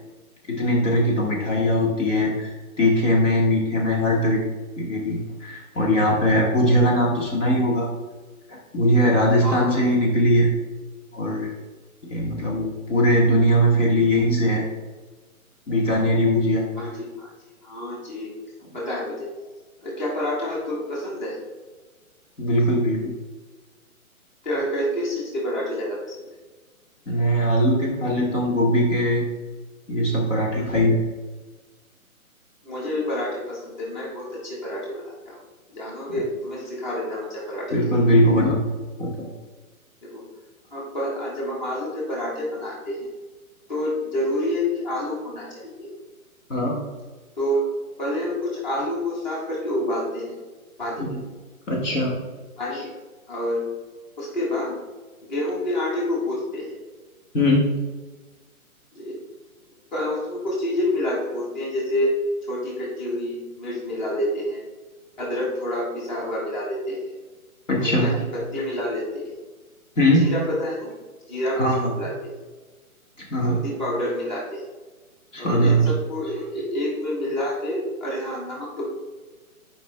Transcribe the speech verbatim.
इतनी तरह की तो मिठाइयाँ होती है, तीखे में मीठे में हर तरीके की। और यहाँ पे भुजिया का नाम तो सुना ही होगा, भुजिया राजस्थान से ही निकली है और ये मतलब पूरे दुनिया में फैली यहीं से है, बीकानेरी भुजिया। हाँ जी, हाँ जी, हाँ जी, पता है मुझे। क्या पराठा तो पसंद है? बिल्कुल बिल्कुल। क्या कै- किस चीज के पराठे ज्यादा पसंद है? मैं आलू के खा लेता हूँ, गोभी के, ये सब पराठे खाई। मुझे भी पराठे पसंद है, मैं बहुत अच्छे पराठे बनाता हूँ। जानोगे, तुम्हें सिखा देता हूँ अच्छा पराठे बिल्कुल कैसे बिल्कुल बनाते हैं। बताओ। देखो, अब प- जब हम आलू के पराठे बनाते हैं तो जरूरी है कि आलू होना चाहिए। हाँ। तो पहले हम कुछ आलू को साफ करके उबालते हैं पानी में। अच्छा। पानी में, और उसके बाद गेहूं के आटे को गूंथते हैं हम्म। जी। पर उसमें कुछ चीजें भी मिला के गूंथते हैं, जैसे छोटी कटी हुई मिर्च मिला देते हैं, अदरक थोड़ा पिसा हुआ मिला देते हैं, अच्छा। धनिया की पत्ती मिला देते हैं, हम्म। जीरा पता है ना, जीरा हाँ भी हाँ मिलाते हैं, हाँ। हल्दी पाउडर मिलाते हैं, और इन समझा। सबको ए- ए- एक में मिला के, अरे हाँ, नमक तो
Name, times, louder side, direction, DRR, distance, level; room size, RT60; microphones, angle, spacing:
voice 1, 0.5-4.4 4.8-7.9 8.7-10.5 11.1-11.5 12.1-14.6 15.7-16.6 22.4-23.0 27.1-29.3 29.9-31.0 37.7-38.6 39.0-39.3 46.5-46.8 51.1-51.2 51.7-52.1 57.3-57.6 67.7-68.2 70.0-70.3 71.6-71.9 73.3-73.6 75.3-75.9, equal, 55° left, -3 dB, 1.6 m, -20 dB
voice 2, 9.4-9.8 16.8-17.3 17.6-18.3 18.7-19.3 19.8-21.4 24.4-26.1 30.5-30.8 32.6-35.4 35.7-37.8 40.0-40.2 40.7-43.1 43.7-45.9 47.4-47.7 48.0-50.4 50.8-51.2 52.6-52.9 53.3-53.7 54.2-54.8 55.3-56.8 58.9-59.2 59.9-62.2 62.4-64.6 65.2-67.0 67.8-69.2 70.1-70.9 71.3-72.1 73.4-74.6 75.4-78.8, left 1 dB, 30° left, -5 dB, 1.7 m, -28 dB
9.7 x 5.3 x 2.3 m, 1.3 s
hypercardioid pair, 175°, 43 cm